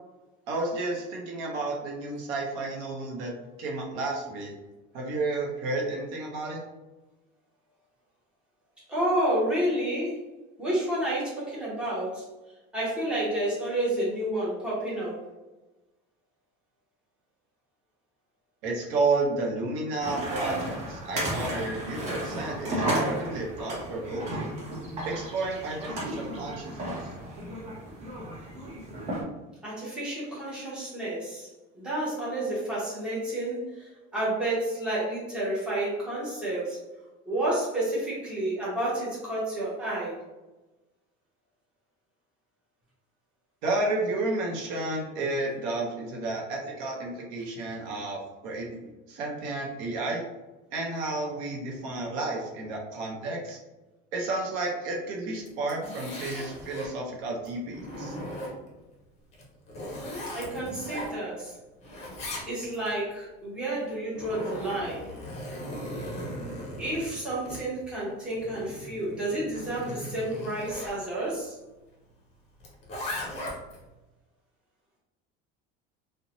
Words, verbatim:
I was just thinking about the new sci-fi novel that came out last week. Have you heard anything about it? Oh, really? Which one are you talking about? I feel like there's always a new one popping up. It's called The Lumina Projects. I saw a review that said it's incredibly thought-provoking, exploring artificial consciousness. Artificial consciousness. That's always a fascinating, I bet slightly terrifying concept. What specifically about it caught your eye? The reviewer mentioned it delves into the ethical implication of creating sentient A I and how we define life in that context. It sounds like it could be sparked from serious philosophical debates. I can see that. It's like, where do you draw the line? If something can think and feel, does it deserve the same rights as us?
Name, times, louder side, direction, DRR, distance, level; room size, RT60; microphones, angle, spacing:
voice 1, 0.5-3.3 3.6-4.5 4.9-6.6 18.6-24.5 25.0-26.8 43.6-48.7 49.1-50.2 50.7-53.6 54.1-58.2, right 2 dB, 70° right, 0 dB, 0.7 m, -31 dB
voice 2, 8.9-10.2 10.6-12.2 12.7-15.2 29.6-31.5 31.8-36.8 37.3-40.2 60.2-61.5 62.4-65.1 66.8-71.6, right 1 dB, 5° right, -8 dB, 0.7 m, -30 dB
sound 1, 20.0-29.2, right 1 dB, 30° right, 0.7 m, -33 dB
Zipper (clothing), 55.3-56.9 57.5-58.8 59.3-61.5 61.8-62.9 63.8-71.0 72.6-73.8, left 1 dB, 30° left, 0.6 m, -38 dB
2.6 x 2.1 x 2.9 m, 1.1 s
cardioid pair, 175°, 21 cm